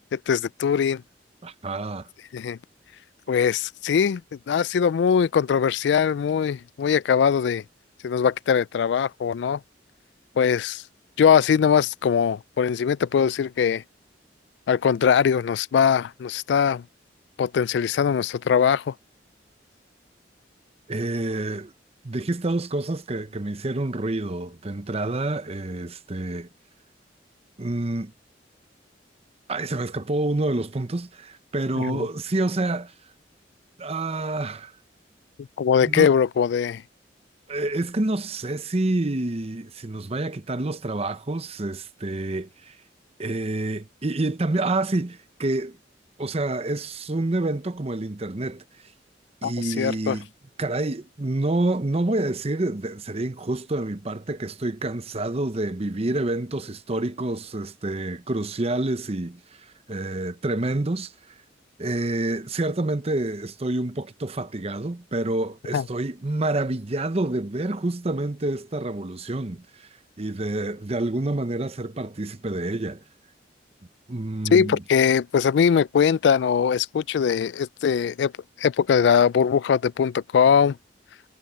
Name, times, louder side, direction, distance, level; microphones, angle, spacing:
voice 1, 0.1-1.0 2.3-2.6 3.3-4.2 4.5-7.6 8.0-9.6 10.4-10.8 11.2-13.8 14.7-16.8 17.4-18.9 31.8-32.0 35.6-36.8 49.4-50.2 65.7-65.8 74.5-78.3 78.6-80.8, left 7 dB, 70° left, 0.3 m, -21 dB
voice 2, 1.4-2.1 20.9-21.7 22.0-26.5 27.6-28.1 29.5-32.9 33.8-34.7 35.8-36.1 37.5-42.8 43.2-45.8 46.2-48.6 49.4-50.3 50.6-61.1 61.8-69.9 70.2-73.0 74.1-74.8, right 2 dB, 35° right, 0.8 m, -28 dB
head